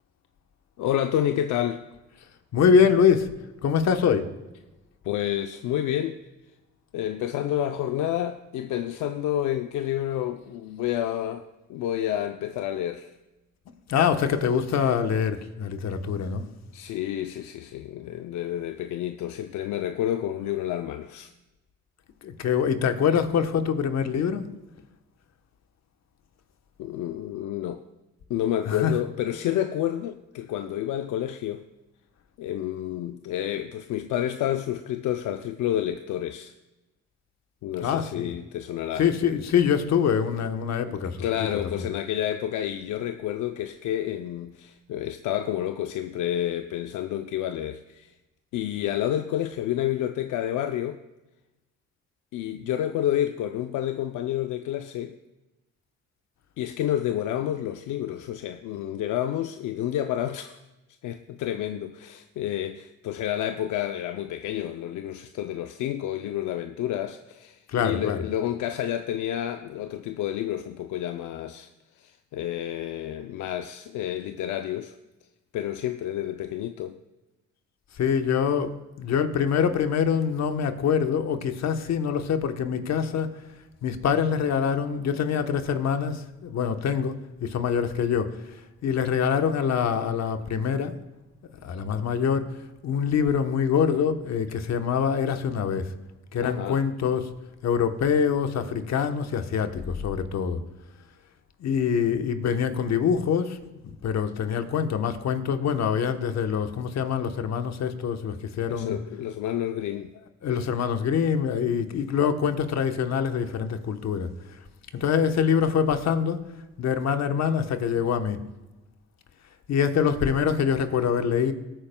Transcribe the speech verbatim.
Hola Tony, ¿qué tal? Muy bien, Luis. ¿Cómo estás hoy? Pues muy bien. Empezando la jornada y pensando en qué libro voy a, voy a empezar a leer. Ah, o sea que te gusta leer la literatura, ¿no? Sí, sí, sí, sí. Desde de pequeñito siempre me recuerdo con un libro en las manos. ¿Qué- ¿Y te acuerdas cuál fue tu primer libro? Mm, No, no me acuerdo, pero sí recuerdo que cuando iba al colegio, em, eh, pues mis padres estaban suscritos al círculo de lectores. No sé Ah, sí. si te sonará. Sí, sí, sí, yo estuve una, una época suscrito Claro, pues también. en aquella época, y yo recuerdo que es que em, estaba como loco siempre pensando en qué iba a leer. Y al lado del colegio había una biblioteca de barrio, y yo recuerdo ir con un par de compañeros de clase, y es que nos devorábamos los libros, o sea, mm, llegábamos y de un día para otro, era tremendo. Eh, pues era la época, era muy pequeño, los libros estos de los cinco y libros de aventuras, y Claro, le- claro. luego en casa ya tenía otro tipo de libros, un poco ya más eh, más eh, literarios, pero siempre desde pequeñito. Sí, yo, yo el primero, primero no me acuerdo, o quizás sí, no lo sé, porque en mi casa mis padres les regalaron, yo tenía tres hermanas, bueno, tengo, y son mayores que yo, y les regalaron a la, a la primera, a la más mayor, un libro muy gordo eh, que se llamaba Érase una vez, que eran Ajá. cuentos europeos, africanos y asiáticos sobre todo. Y, y venía con dibujos, pero tenía el cuento, más cuentos, bueno, había desde los, ¿cómo se llaman los hermanos estos? Los que Los, hicieron, los hermanos Green. eh, los hermanos Grimm, y, y luego cuentos tradicionales de diferentes culturas. Entonces ese libro fue pasando de hermana a hermana hasta que llegó a mí. Y es de los primeros que yo recuerdo haber leído.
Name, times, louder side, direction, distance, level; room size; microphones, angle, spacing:
voice 1, 0.8-1.8 5.0-6.2 6.9-11.4 11.7-13.1 16.7-21.3 26.8-27.8 28.3-31.6 32.4-36.5 37.6-39.1 40.9-48.1 48.5-51.0 52.3-55.1 56.6-60.6 61.0-71.7 72.0-74.9 75.5-77.0 96.4-96.8 108.7-110.1, left 11 dB, 85° left, 0.5 m, -29 dB
voice 2, 2.5-3.3 3.6-4.3 13.9-16.4 22.2-24.5 28.7-28.9 37.8-38.3 39.0-41.8 67.7-68.2 78.0-83.3 83.8-87.1 87.4-88.4 88.8-91.0 91.6-92.6 92.8-95.9 96.3-97.3 97.6-100.6 101.6-103.6 103.8-109.0 110.4-114.3 114.9-116.4 116.8-118.4 119.7-121.5, left 7 dB, 60° left, 1.0 m, -24 dB
19.5 x 8.9 x 2.2 m
cardioid pair, 90°, 30 cm